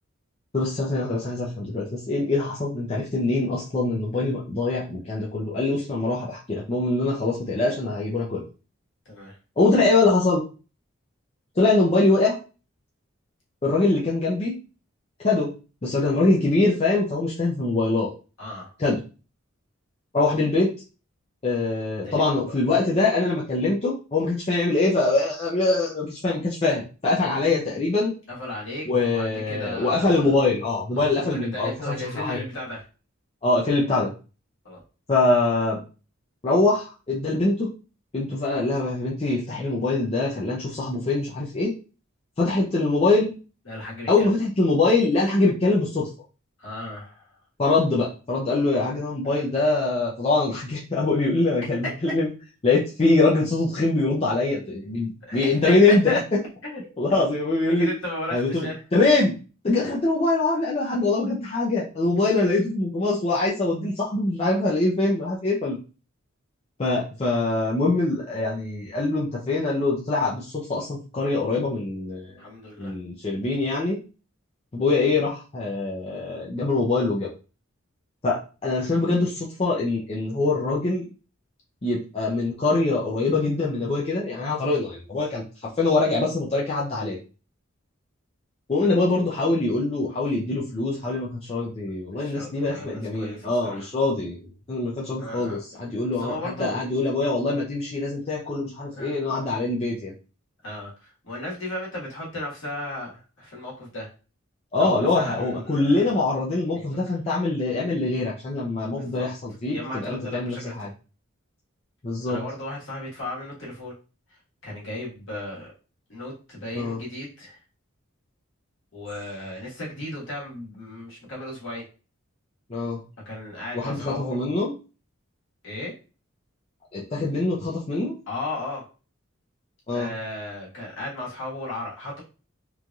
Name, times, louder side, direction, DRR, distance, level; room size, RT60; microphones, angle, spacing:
voice 1, 0.5-8.4 9.6-10.4 11.6-12.4 13.6-14.6 15.2-15.5 15.8-18.1 18.8-19.0 20.1-20.7 21.4-28.1 28.9-32.4 33.4-34.1 35.1-35.8 36.4-37.7 38.1-41.7 42.4-43.3 44.1-46.1 47.6-52.3 52.6-56.2 57.0-57.9 58.3-59.4 59.6-65.8 66.8-72.3 72.8-74.0 74.7-77.3 78.2-81.1 81.8-85.4 85.8-87.2 88.7-94.4 94.7-100.1 104.7-110.9 112.0-112.4 116.7-117.0 122.7-123.0 123.7-124.7 126.9-128.1 129.9-130.1, left 3 dB, 30° left, -5 dB, 0.4 m, -23 dB
voice 2, 9.0-9.4 18.4-18.7 22.0-22.2 28.3-30.4 30.9-32.8 34.6-34.8 43.6-44.3 46.6-47.3 55.3-56.2 56.6-56.8 57.1-57.2 57.8-58.8 62.3-62.4 72.4-72.9 92.1-93.9 95.2-95.6 96.2-96.8 98.9-99.2 100.6-104.1 104.8-106.1 106.7-106.9 108.8-109.3 109.7-110.9 112.3-113.9 114.6-115.7 116.1-117.6 118.9-121.8 123.2-124.4 125.6-125.9 128.3-128.9 129.9-132.2, left 1 dB, 60° left, -5 dB, 1.3 m, -35 dB
3.1 x 2.6 x 2.2 m, 0.34 s
head